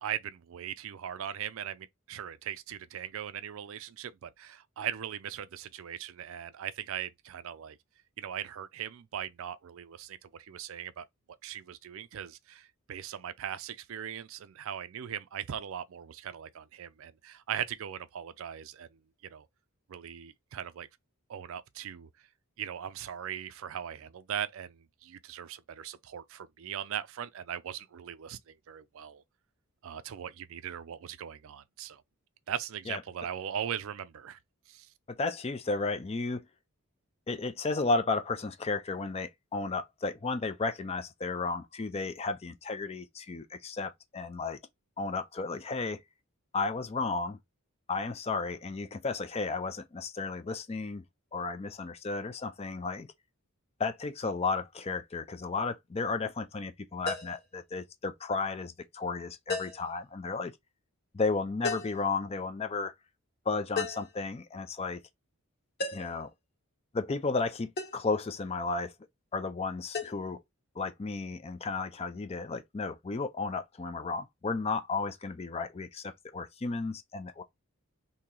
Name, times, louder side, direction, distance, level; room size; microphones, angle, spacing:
voice 1, 0.0-7.8 8.2-11.1 11.4-19.5 19.9-20.9 21.3-22.1 22.6-29.2 29.8-32.0 32.5-34.4 34.7-34.9, right 9 dB, 65° right, 0.4 m, -39 dB
voice 2, 35.2-36.5 37.3-44.6 45.0-46.0 46.5-47.4 47.9-51.0 51.3-53.1 53.8-60.5 61.1-62.9 63.5-65.0 65.9-66.3 66.9-68.9 69.3-70.4 70.8-77.4, left 3 dB, 30° left, 0.4 m, -33 dB
sound 1, 57.1-57.4 59.5-59.9 61.6-62.0 63.8-64.2 65.8-66.2 67.8-68.0 69.9-70.1, left 4 dB, 45° left, 1.1 m, -34 dB
3.0 x 2.8 x 3.7 m
head